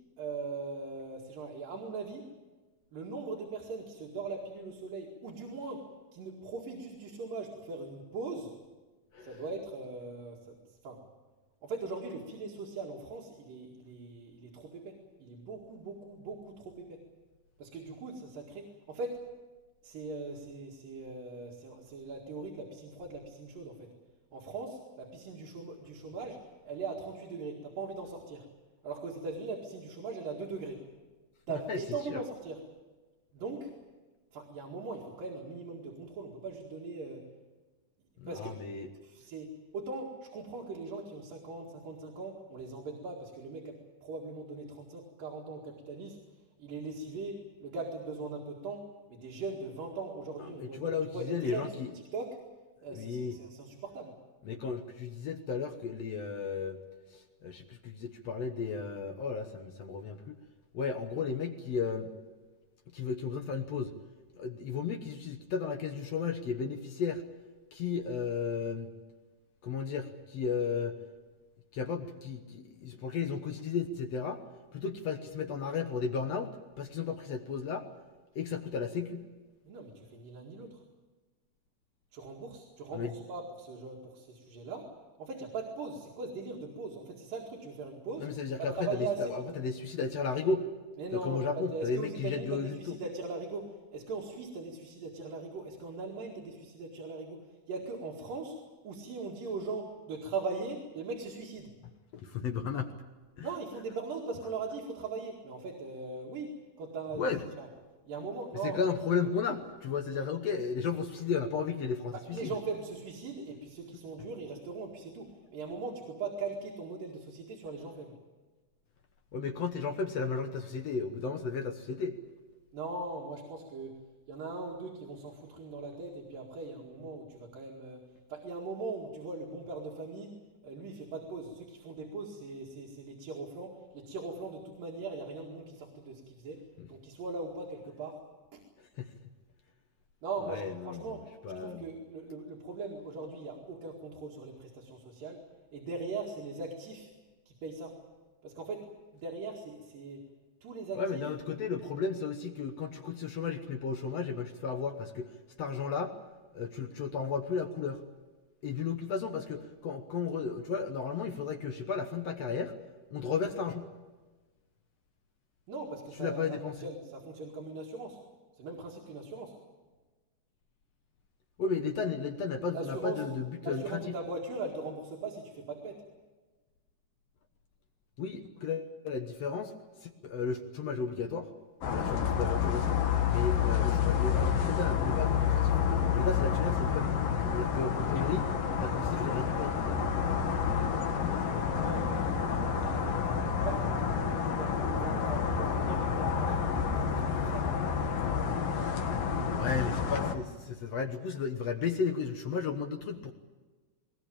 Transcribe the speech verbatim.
euh, ces gens-là. Et à mon avis, le nombre de personnes qui se dorent la pilule au soleil, ou du moins qui ne profitent juste du chômage pour faire une pause, ça doit être... Euh, ça, enfin, en fait, aujourd'hui, le filet social en France, il est, il, est, il est trop épais. Il est beaucoup, beaucoup, beaucoup trop épais. Parce que du coup, ça, ça crée... En fait, c'est euh, euh, la théorie de la piscine froide, de la piscine chaude, en fait. En France, la piscine du chômage, du chômage elle est à trente-huit degrés. Tu n'as pas envie d'en sortir. Alors qu'aux États-Unis, la piscine du chômage, elle est à deux degrés. Tu as juste envie d'en sortir. Donc, il y a un moment, il faut quand même un minimum de contrôle. On ne peut pas juste donner... Euh, parce non, que mais... c'est autant, je comprends que les gens qui ont cinquante, cinquante-cinq ans, on les embête pas parce que le mec a probablement donné trente-cinq ou quarante ans au capitalisme, il est lessivé, le gars a peut-être besoin d'un peu de temps, mais des jeunes de vingt ans aujourd'hui, mais tu vois là où tu disais les gens qui TikTok, euh, oui. c'est insupportable. Mais quand tu disais tout à l'heure que les, euh, je sais plus ce que tu disais, tu parlais des, euh, oh là ça me ça me revient plus. Ouais, en gros les mecs qui euh, qui, qui ont besoin de faire une pause, il vaut mieux qu'ils utilisent, qu'ils tapent dans la caisse du chômage qui est bénéficiaire. Qui, euh, comment dire, qui, euh, qui a pas, qui, qui, pour lesquels ils ont cotisé, et cetera, plutôt qu'ils qu'ils se mettent en arrêt pour des burn-out parce qu'ils n'ont pas pris cette pause-là et que ça coûte à la sécu. Non, mais tu fais ni l'un ni l'autre. Tu rembourses, tu rembourses mais... pas pour, ce jeu, pour ces sujets-là. En fait, il n'y a pas de pause. C'est quoi ce délire de pause? En fait, c'est ça le truc, tu veux faire une pause. Non, mais ça veut dire qu'après, tu as, as des suicides à tir-larigot. Comme au Japon, tu as des mecs qui jettent du haut du tout. Est-ce qu'en Suisse, tu as des suicides à tir-larigot? Est-ce qu'en Allemagne, tu as des suicides à tir-larigot? Il n'y a qu'en France où si on dit aux gens de travailler, les mecs se suicident. Ils font des burn-out. Non, ils font des burn-out parce qu'on leur a dit qu'il faut travailler. Mais en fait, euh, oui, quand tu as... Ouais. Il y a un moment. C'est quand même un problème qu'on a, tu vois, c'est-à-dire, ok, les gens vont se suicider, on n'a pas envie que les Français se suicident. Les gens faibles se suicident, et puis ceux qui sont durs, ils resteront, et puis c'est tout. Mais il y a un moment, tu ne peux pas calquer ton modèle de société sur les gens faibles. Ouais, mais quand t'es gens faibles, c'est la majorité de ta société, au bout d'un moment, ça devient ta société. Non, moi je pense qu'il y en a un ou deux qui vont s'en foutre une dans la tête, et puis après, il y a un moment où tu vas quand même... Enfin, il y a un moment où tu vois, le bon père de famille, lui, il fait pas de pause. Ceux qui font des pauses, c'est les tirs au flanc. Les tirs au flanc, de toute manière, il n'y a rien de bon qui sortait de ce qu'il faisait. Donc, qu'il soit là ou pas, quelque part. Non, ouais, je, non, franchement, je, pas... je trouve que le, le, le problème, aujourd'hui, il n'y a aucun contrôle sur les prestations sociales. Et derrière, c'est les actifs qui payent ça. Parce qu'en fait, derrière, c'est... tous les actifs... Ouais, mais d'un autre côté, le problème, c'est aussi que quand tu cotises au chômage et que tu n'es pas au chômage, et ben, tu te fais avoir parce que cet argent-là, euh, tu ne t'en vois plus la couleur. Et d'une autre façon, parce que quand, quand on, tu vois, normalement, il faudrait que, je sais pas, à la fin de ta carrière, on te reverse l'argent. Non, parce que tu l'as pas dépensé. Ça fonctionne comme une assurance. C'est le même principe qu'une assurance. Oui, mais l'État n'a pas, pas de, de but lucratif. Ta voiture, elle ne te rembourse pas si tu fais pas de pète. Oui, que la, la différence, c'est euh, le chômage est obligatoire. Mais euh, le chômage est pas lucratif. L'État, c'est l'actionnaire, c'est le peuple. C'est-à-dire qu'en théorie, la Constitution est récupérée. Ouais, mais c'est pas... C'est vrai, du coup, ça doit, il devrait baisser les causes du chômage et augmenter d'autres trucs pour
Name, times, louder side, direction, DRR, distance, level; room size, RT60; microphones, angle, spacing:
voice 1, 0.2-2.3 2.9-8.5 9.2-10.6 10.8-11.0 11.6-17.0 17.6-19.3 19.8-23.9 24.3-28.5 28.8-30.9 31.5-32.6 33.3-33.7 34.3-37.3 38.3-38.7 39.0-46.2 46.6-51.7 52.1-52.4 52.8-54.1 79.7-80.8 82.1-84.9 85.2-88.3 88.6-89.6 91.0-98.6 98.8-101.7 103.4-107.2 107.6-107.7 108.1-108.8 112.1-118.1 122.7-124.0 124.3-138.2 138.5-138.6 140.2-145.4 145.7-147.1 147.5-148.0 148.4-150.2 150.6-151.2 165.7-166.4 166.8-168.2 168.6-169.6 172.7-173.2 173.6-176.0 191.3-197.7, right 3 dB, 85° right, -1 dB, 3.8 m, -40 dB
voice 2, 31.5-31.8 32.1-32.2 38.2-38.9 50.6-51.9 52.9-53.4 54.4-56.8 57.1-60.4 60.7-62.1 62.9-63.9 64.4-67.2 67.7-68.9 69.6-70.9 71.7-74.4 74.7-77.9 78.4-79.3 82.9-83.1 88.2-90.7 91.1-93.0 102.1-102.9 103.4-103.5 107.1-107.4 108.6-112.6 119.3-122.2 136.8-136.9 139.0-139.1 140.5-141.1 141.4-141.9 151.0-155.3 155.6-156.1 156.5-158.0 158.6-162.7 163.1-163.9 166.2-166.8 171.6-174.2 178.2-179.7 180.0-181.5 181.9-182.9 183.3-185.8 186.1-187.1 187.5-188.5 188.8-190.1 199.5-203.3, left 5 dB, 60° left, 6 dB, 2.0 m, -34 dB
sound 1, 181.8-200.3, left 7 dB, 85° left, 3.3 m, -29 dB
20.5 x 20.0 x 8.8 m, 1.3 s
omnidirectional pair, 3.8 m